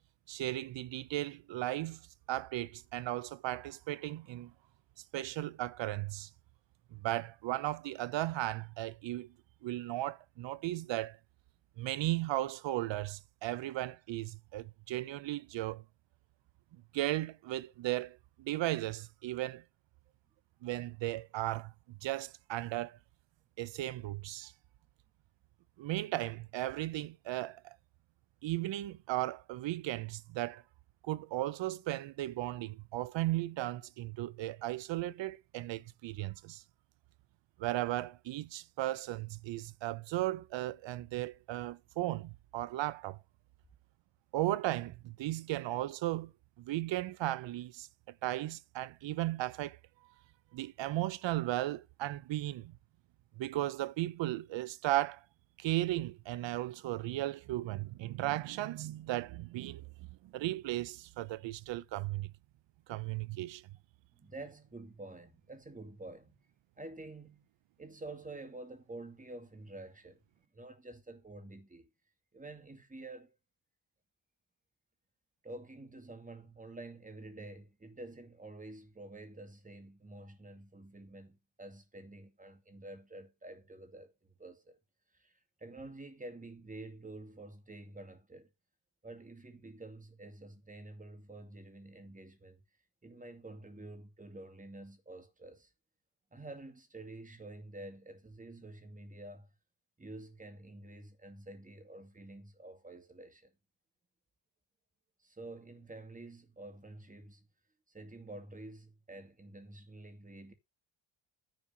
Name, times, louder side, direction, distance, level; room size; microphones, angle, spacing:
voice 1, 0.3-4.5 5.1-6.3 6.9-9.3 9.6-11.2 11.8-15.8 16.9-19.6 20.6-23.0 23.6-24.5 25.8-27.8 28.4-30.6 31.0-36.6 37.6-43.2 44.3-46.3 46.6-47.9 48.2-49.8 50.5-52.8 53.4-55.2 55.6-62.3 62.9-63.6, right 16 dB, 65° right, 0.7 m, -36 dB
voice 2, 64.1-66.5 66.8-67.4 67.8-70.2 70.5-71.9 72.3-73.4 75.4-84.8 85.1-88.5 89.0-92.6 93.0-95.7 96.3-99.5 100.0-103.5 105.2-107.5 107.9-110.5, right 2 dB, 15° right, 2.3 m, -49 dB
10.5 x 4.5 x 5.6 m
cardioid pair, 100°, 47 cm